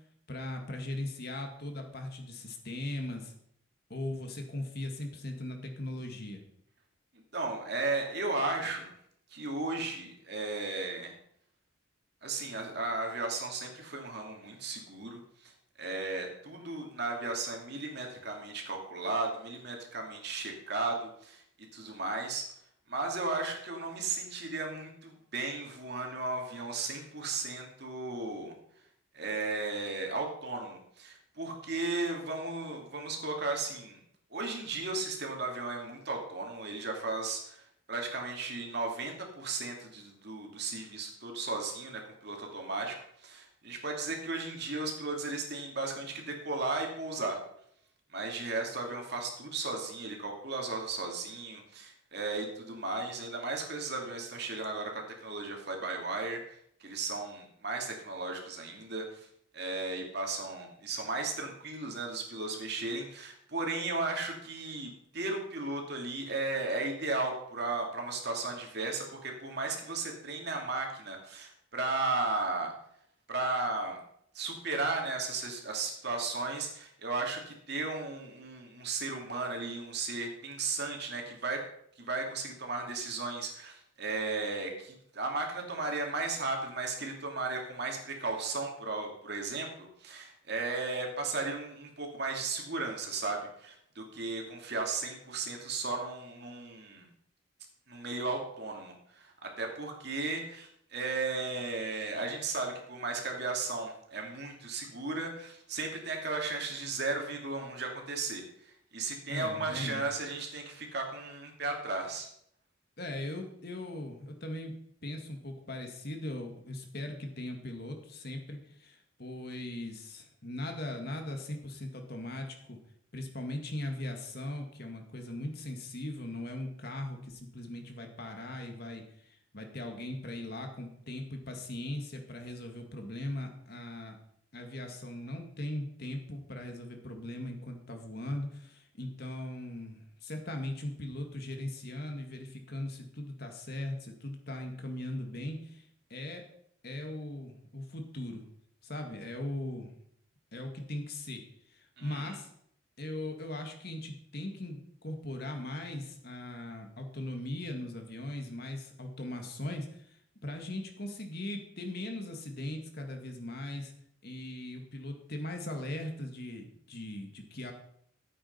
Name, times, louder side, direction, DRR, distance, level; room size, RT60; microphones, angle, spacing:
voice 1, 0.3-3.3 3.9-6.4 109.3-110.0 113.0-114.7 115.0-122.8 123.1-134.2 134.5-145.8 146.1-146.5 146.8-148.4 148.8-149.9 150.5-151.4 151.7-152.5 153.0-160.2 160.4-163.9 164.2-167.7, left 1 dB, 50° left, 4 dB, 2.0 m, -39 dB
voice 2, 7.3-8.9 9.3-11.1 12.2-15.5 15.8-21.4 21.7-22.4 22.9-28.5 29.1-34.0 34.3-47.4 48.1-59.3 59.5-72.7 73.3-74.0 74.3-81.6 82.0-97.1 97.9-112.3 152.0-152.4, right 3 dB, 55° right, 2 dB, 2.7 m, -35 dB
13.0 x 8.7 x 5.6 m, 0.69 s
head